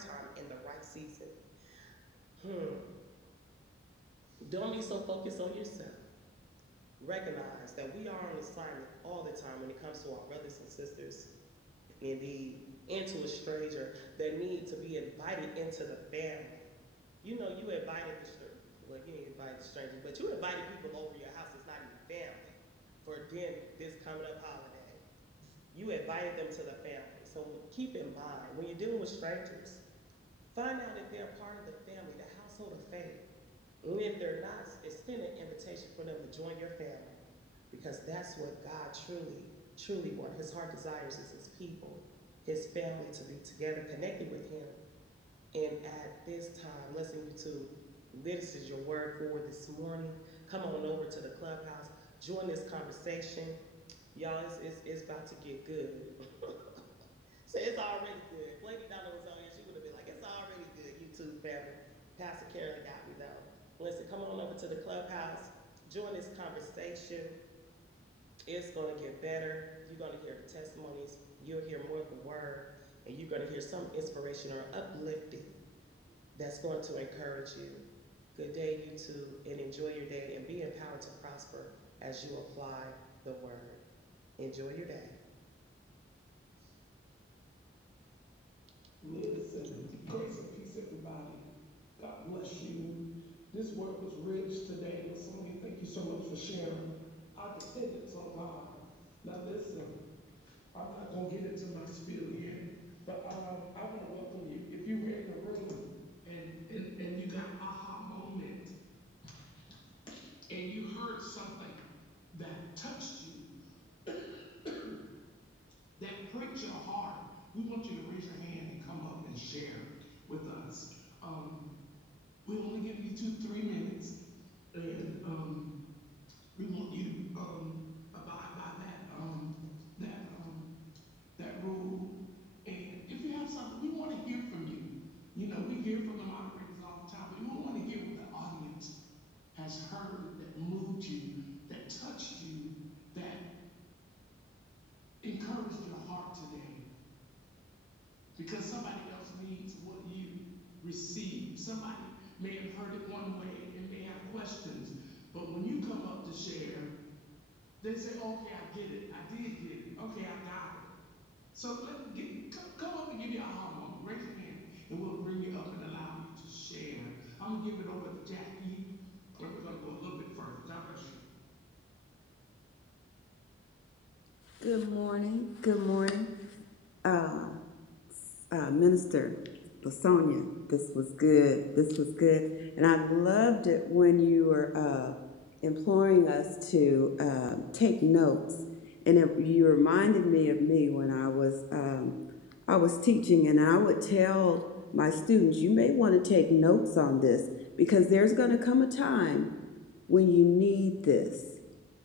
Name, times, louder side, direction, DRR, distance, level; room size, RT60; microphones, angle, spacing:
voice 1, 0.0-1.3 1.6-2.0 2.4-2.9 4.3-6.0 7.0-11.3 12.0-12.6 12.9-16.7 17.2-22.5 23.0-25.0 25.4-29.8 30.6-33.2 33.8-37.2 37.7-39.5 39.8-42.0 42.4-44.8 45.5-47.7 48.1-53.6 53.9-56.8 57.3-61.7 62.2-63.4 63.8-65.5 65.9-67.3 68.5-71.2 71.4-75.5 76.3-77.8 78.4-81.7 82.0-82.9 83.2-83.8 84.4-85.1 86.6-86.7, right 2 dB, 35° right, 4 dB, 0.5 m, -43 dB
voice 2, 89.0-91.4 92.0-98.8 99.2-100.0 100.4-105.9 106.2-108.6 109.2-109.8 110.1-111.8 112.3-113.7 114.1-115.1 116.0-117.3 117.5-121.7 122.5-124.1 124.7-125.7 126.6-127.7 128.1-129.6 130.0-130.7 131.4-132.2 132.7-134.9 135.3-139.0 139.5-142.7 143.1-143.5 145.2-146.8 148.3-150.4 150.8-156.9 157.8-160.9 161.5-168.9 169.3-171.2, equal, 25° left, -5 dB, 1.9 m, -43 dB
voice 3, 174.6-176.3 177.0-177.6 178.5-179.3 179.8-182.4 182.8-185.1 185.6-188.4 189.1-192.1 192.7-194.6 194.9-197.4 197.8-199.5 200.1-201.3, left 6 dB, 80° left, 10 dB, 0.3 m, -26 dB
11.5 x 4.5 x 3.1 m, 1.3 s
head